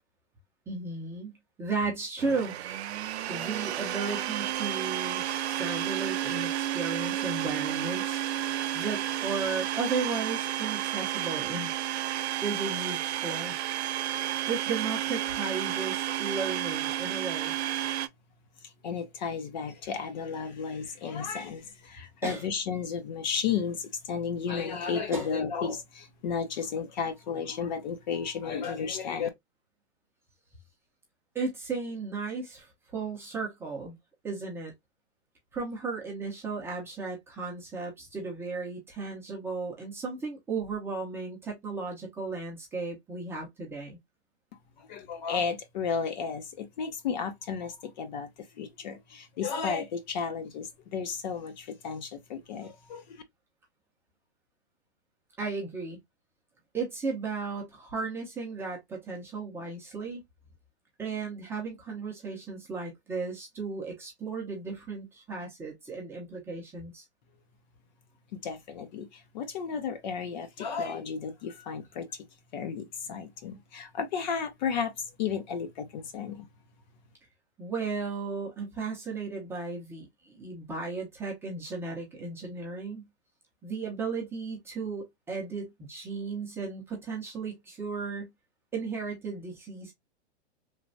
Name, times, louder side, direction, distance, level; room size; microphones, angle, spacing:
voice 1, 0.7-2.5 3.3-8.2 8.7-12.0 12.4-13.7 14.5-17.6 22.2-22.5 25.1-25.3 27.3-27.4 31.3-34.0 34.2-34.7 35.5-44.0 55.4-56.0 56.7-60.2 61.0-67.0 77.6-83.1 83.6-88.3 88.7-89.9, right 4 dB, 5° right, 0.6 m, -35 dB
Domestic sounds home sounds, 2.2-18.1, right 12 dB, 75° right, 0.5 m, -31 dB
voice 2, 18.8-29.3 44.9-48.3 48.6-50.7 50.9-53.2 68.4-69.1 69.3-72.1 72.5-74.9 75.2-76.4, left 6 dB, 45° left, 0.5 m, -33 dB
3.2 x 2.2 x 2.5 m
hypercardioid pair, 150°, 33 cm